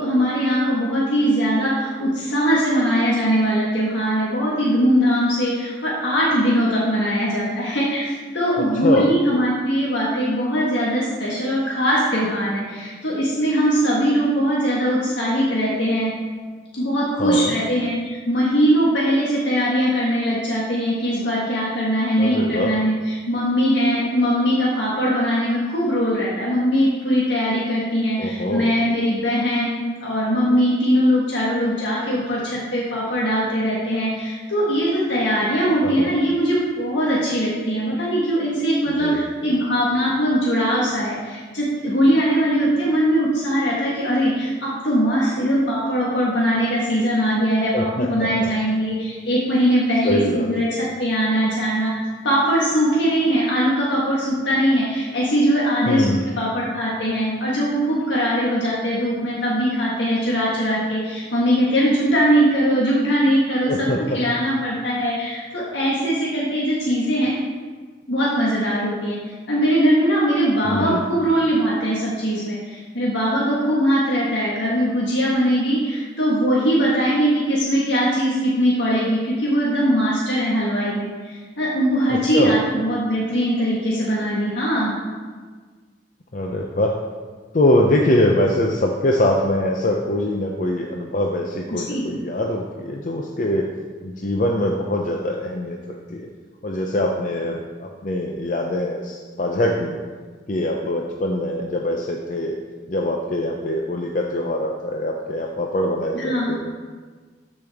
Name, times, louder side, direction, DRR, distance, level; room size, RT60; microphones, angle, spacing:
voice 1, 0.0-16.2 16.7-51.9 52.2-56.1 56.4-67.4 68.1-84.9 91.7-92.0 106.1-106.6, equal, 70° left, -6 dB, 1.5 m, -21 dB
voice 2, 8.6-9.1 17.2-17.5 22.2-22.7 28.2-28.7 35.8-36.1 39.0-39.2 47.7-48.5 50.0-50.5 55.9-56.2 63.7-64.2 70.6-71.0 82.1-82.5 86.3-87.0 87.5-93.7 94.0-96.3 96.6-100.0 100.5-102.6 102.9-106.7, left 1 dB, 40° left, 1 dB, 0.5 m, -23 dB
13.0 x 5.2 x 3.5 m, 1.5 s
head